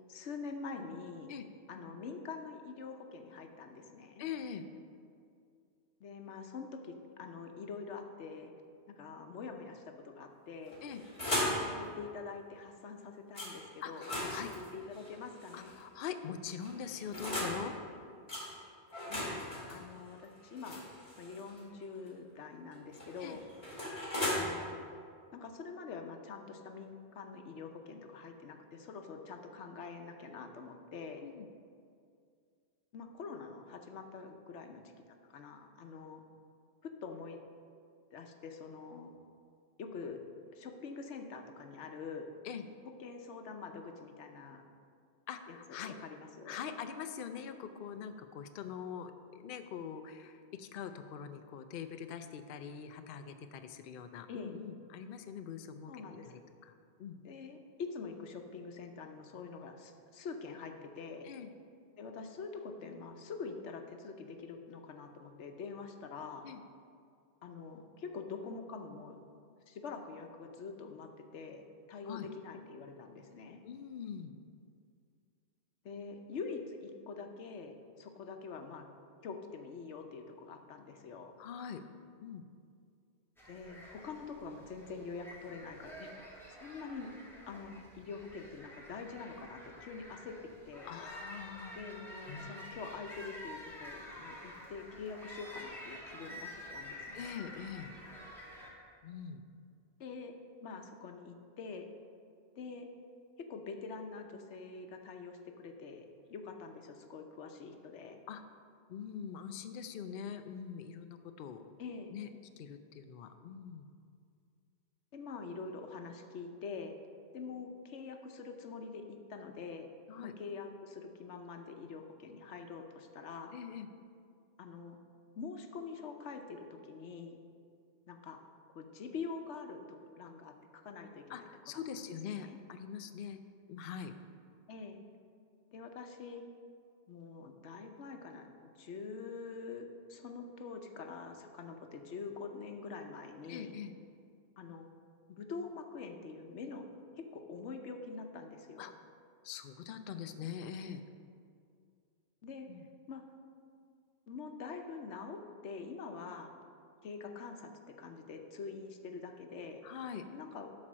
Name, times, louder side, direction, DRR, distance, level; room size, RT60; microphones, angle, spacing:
voice 1, 0.1-1.3 1.7-4.2 6.0-8.5 9.0-10.8 11.7-15.8 19.1-20.8 21.2-23.4 24.2-24.8 25.3-31.2 32.9-36.2 36.8-37.4 38.1-39.1 39.8-40.2 40.5-42.3 43.0-44.6 45.5-45.6 45.8-46.7 54.3-54.5 55.9-56.3 57.2-61.3 62.0-66.5 67.4-69.2 69.7-73.6 75.8-78.9 79.2-81.3 83.5-86.1 86.5-87.1 87.5-91.0 91.7-97.4 100.0-100.3 100.6-101.9 102.6-102.9 103.4-108.2 111.8-112.2 115.1-116.9 117.3-119.9 120.4-123.6 124.6-125.0 125.4-127.4 128.1-128.4 128.7-131.8 132.4-132.6 134.7-135.0 135.7-136.4 137.1-143.8 144.6-144.9 145.3-146.8 147.2-148.9 152.4-152.7 153.1-153.2 154.3-156.5 157.0-157.7 158.0-159.8 160.3-160.7, left 5 dB, 90° left, 5 dB, 1.1 m, -45 dB
voice 2, 4.2-4.7 10.8-11.0 13.8-14.5 15.5-17.8 23.2-23.4 31.2-31.5 42.4-42.7 45.3-46.0 46.5-55.9 56.3-56.7 57.0-57.2 61.2-61.5 66.4-66.6 72.0-72.3 73.6-74.3 81.4-81.8 82.2-82.4 90.9-91.8 92.3-92.5 97.1-97.9 99.0-99.4 108.3-108.4 108.9-111.6 112.1-112.3 112.6-113.9 120.1-120.3 123.5-123.9 131.3-133.4 133.7-134.1 143.5-143.9 148.8-148.9 149.4-151.0 152.7-152.8 158.7-158.8 159.8-160.3, left 7 dB, 60° left, 8 dB, 0.7 m, -43 dB
sound 1, 10.7-11.6 13.3-13.5 13.9-15.8 16.6-17.6 18.3-18.5 18.9-21.6 22.7-24.4, left 1 dB, 35° left, 2.6 m, -37 dB
sound 2, 83.4-98.7, equal, ahead, 1.9 m, -49 dB
11.5 x 4.3 x 6.2 m, 2.3 s
omnidirectional pair, 1.1 m